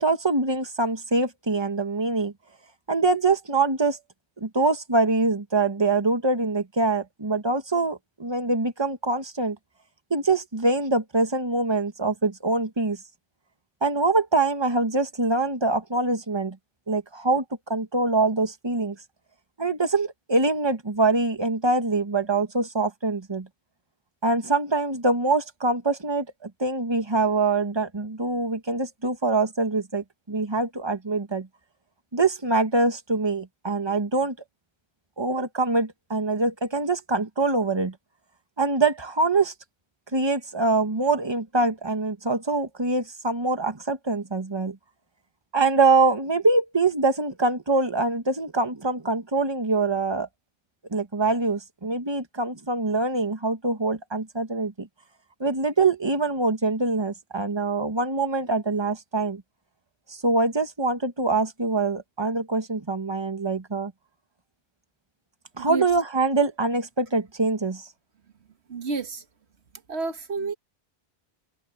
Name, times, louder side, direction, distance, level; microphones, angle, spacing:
voice 1, 0.0-2.3 2.9-4.0 4.4-9.6 10.1-13.0 13.8-16.6 16.9-19.0 19.6-23.5 24.2-31.5 32.1-34.3 35.2-37.9 38.6-39.5 40.1-44.8 45.5-50.3 50.9-54.9 55.4-59.4 60.1-63.9 65.6-67.9, right 3 dB, 25° right, 1.6 m, -24 dB
voice 2, 65.6-65.9 68.7-69.2 69.9-70.5, right 4 dB, 80° right, 1.6 m, -30 dB
omnidirectional pair, 1.1 m